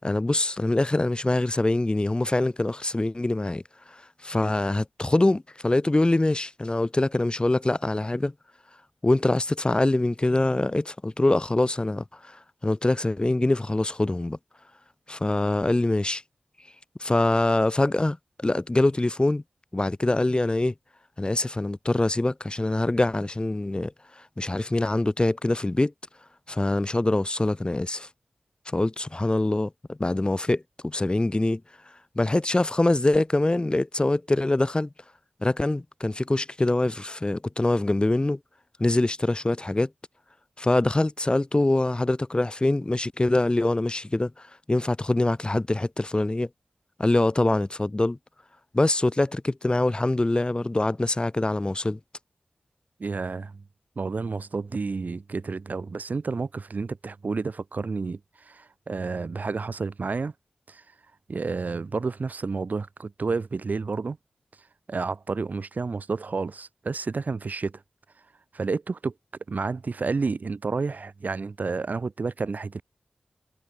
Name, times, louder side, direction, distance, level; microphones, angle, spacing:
voice 1, 0.0-3.6 3.9-8.3 9.0-14.4 15.1-16.2 17.0-19.4 19.7-20.7 21.2-25.9 26.5-28.1 28.7-31.6 32.1-34.9 35.4-38.4 38.8-39.9 40.6-46.5 47.0-48.2 48.7-52.0, left 2 dB, 30° left, 4.7 m, -24 dB
voice 2, 53.0-53.6 53.9-60.3 60.7-60.8 61.3-64.2 64.9-67.8 68.5-69.1 69.5-72.8, right 4 dB, 70° right, 3.4 m, -30 dB
cardioid pair, 45°, 3 cm